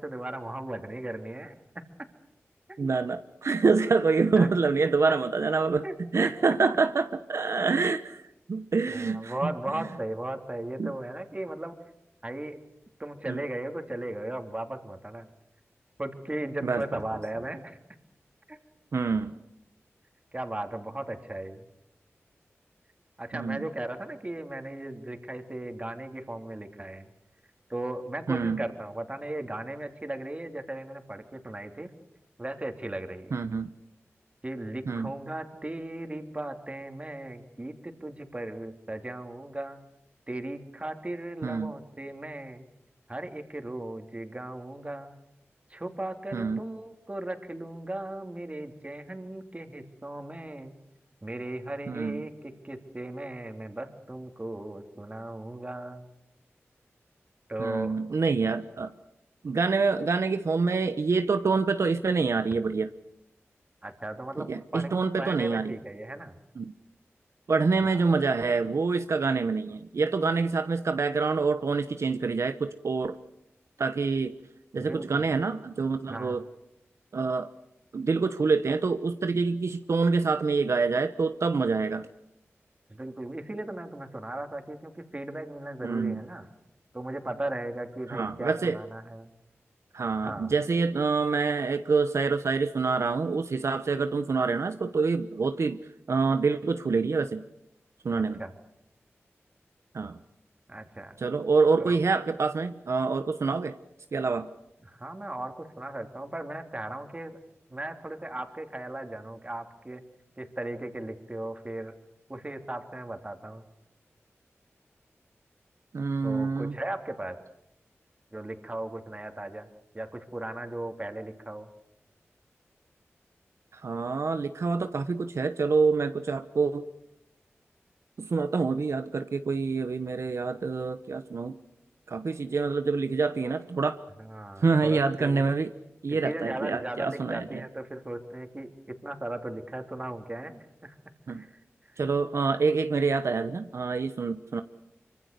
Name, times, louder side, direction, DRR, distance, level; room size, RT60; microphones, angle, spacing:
voice 1, 0.0-1.8 2.8-3.0 4.3-4.5 5.8-6.3 8.9-11.7 12.2-12.6 13.0-15.3 16.0-17.8 18.5-18.6 20.3-21.7 23.2-27.1 27.7-31.9 32.4-33.4 34.4-39.8 40.3-42.6 43.1-45.1 45.7-50.7 51.2-56.1 57.5-57.9 63.8-66.4 67.8-68.0 74.8-75.4 76.1-76.4 82.9-86.5 86.9-89.3 90.2-90.5 98.4-98.5 100.7-101.2 101.8-102.0 104.8-107.3 107.7-110.0 110.4-111.9 112.3-113.6 116.2-117.4 118.3-119.7 119.9-121.7 134.2-135.4 136.1-141.0 141.3-141.5 141.9-142.0, right 1 dB, 25° right, 6 dB, 3.1 m, -37 dB
voice 2, 2.8-8.2 8.5-9.8 10.8-10.9 13.3-13.4 16.6-16.8 18.9-19.3 23.3-23.6 28.3-28.6 33.3-33.7 34.9-35.1 41.4-41.7 46.3-46.6 51.9-52.3 57.6-58.9 59.4-62.9 64.4-65.7 66.6-66.7 67.5-73.2 73.8-74.3 74.7-76.4 77.1-77.5 77.9-82.1 85.8-86.2 88.1-88.8 89.9-95.8 96.1-97.4 98.0-98.4 99.9-100.2 101.2-103.7 104.1-104.5 115.9-116.8 123.7-126.9 128.2-131.6 132.1-134.0 134.6-135.7 136.0-137.6 141.3-141.4 142.0-144.6, right 4 dB, 75° right, 10 dB, 1.0 m, -26 dB
25.0 x 25.0 x 6.7 m, 0.83 s
wide cardioid pair, 70°, 5 cm